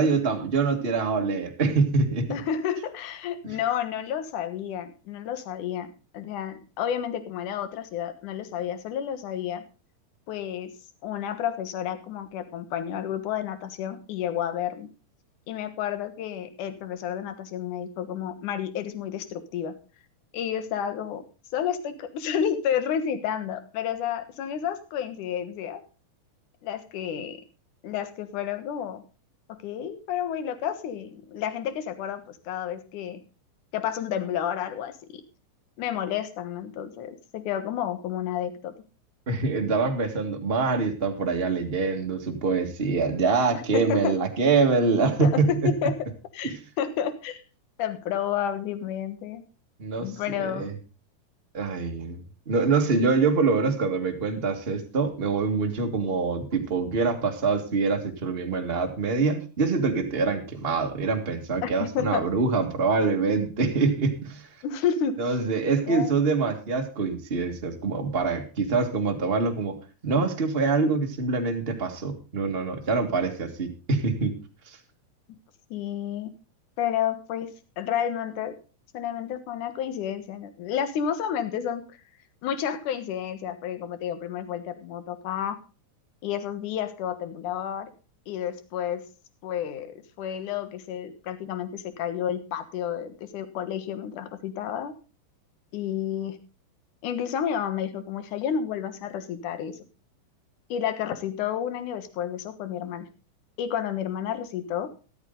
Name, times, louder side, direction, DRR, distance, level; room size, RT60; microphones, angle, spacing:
voice 1, 0.0-2.4 3.4-3.5 39.3-45.7 49.8-50.1 50.4-50.7 51.5-52.2 52.4-64.5 65.2-69.8 70.0-74.3, right 4 dB, 30° right, 3 dB, 1.0 m, -25 dB
voice 2, 2.3-9.6 10.3-10.7 11.0-14.9 15.5-19.7 20.3-21.2 21.5-25.8 26.6-27.4 27.8-29.0 29.5-33.2 33.7-35.2 35.8-38.7 43.7-44.2 45.2-46.1 46.3-47.4 47.8-49.4 49.9-50.7 61.6-62.3 64.6-65.4 65.8-66.1 75.7-76.3 76.8-77.5 77.8-78.5 78.9-81.8 82.4-85.6 86.2-87.9 88.3-89.0 89.4-94.9 95.7-96.4 97.0-99.8 100.7-103.1 103.6-104.9, left 9 dB, 65° left, 11 dB, 2.6 m, -30 dB
13.5 x 13.0 x 3.8 m, 0.35 s
omnidirectional pair, 4.3 m